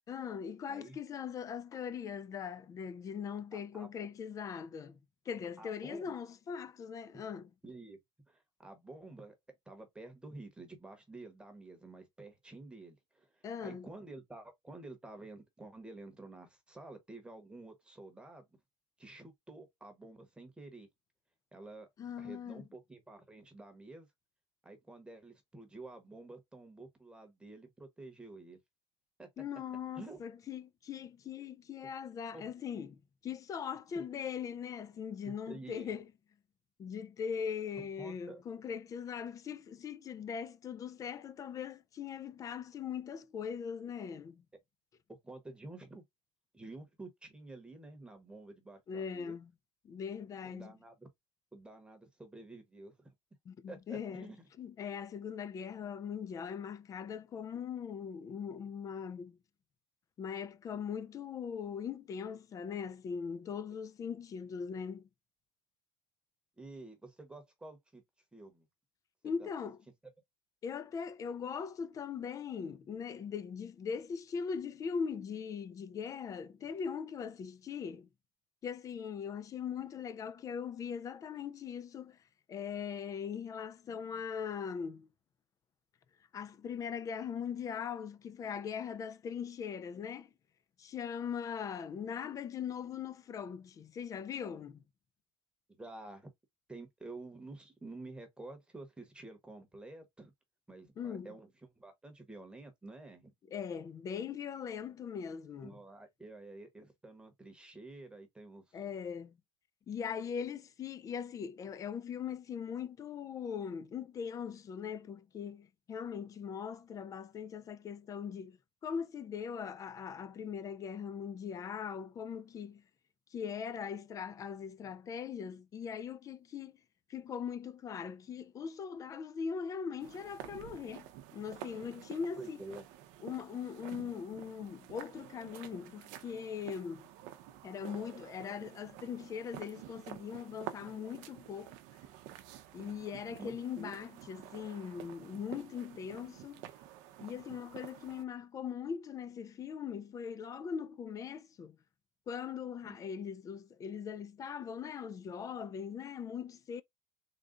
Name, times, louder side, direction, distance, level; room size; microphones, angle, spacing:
voice 1, 0.1-5.0 5.3-7.5 13.4-13.9 22.0-22.6 29.4-33.0 33.2-36.1 36.8-44.4 48.9-49.5 49.8-50.7 53.5-54.3 54.6-59.4 60.2-65.0 69.2-69.8 70.6-78.1 78.6-82.2 82.5-85.1 86.3-90.3 90.8-94.8 101.0-101.3 103.5-105.7 108.7-109.4 109.9-118.6 118.8-122.8 123.3-126.7 127.1-132.6 133.2-137.1 137.6-141.7 142.7-146.7 147.2-151.8 152.3-156.8, left 7 dB, 25° left, 0.3 m, -40 dB
voice 2, 3.5-3.9 5.6-6.1 7.6-8.0 8.3-9.4 9.7-18.4 19.0-20.9 21.5-21.9 22.2-24.1 24.6-28.6 29.2-29.3 30.0-30.2 32.3-32.5 33.9-34.0 35.2-35.9 37.8-38.4 45.1-46.0 46.5-49.4 50.4-51.1 51.5-53.1 53.7-54.4 66.6-68.0 68.3-68.7 69.4-69.5 95.8-96.3 96.7-100.3 100.7-101.5 101.8-103.3 105.6-108.8 132.4-132.8 143.4-143.9 152.8-152.9, right 2 dB, 5° right, 1.0 m, -50 dB
sound 1, 130.0-148.2, right 12 dB, 70° right, 0.7 m, -50 dB
3.8 x 2.3 x 3.6 m
cardioid pair, 155°, 15 cm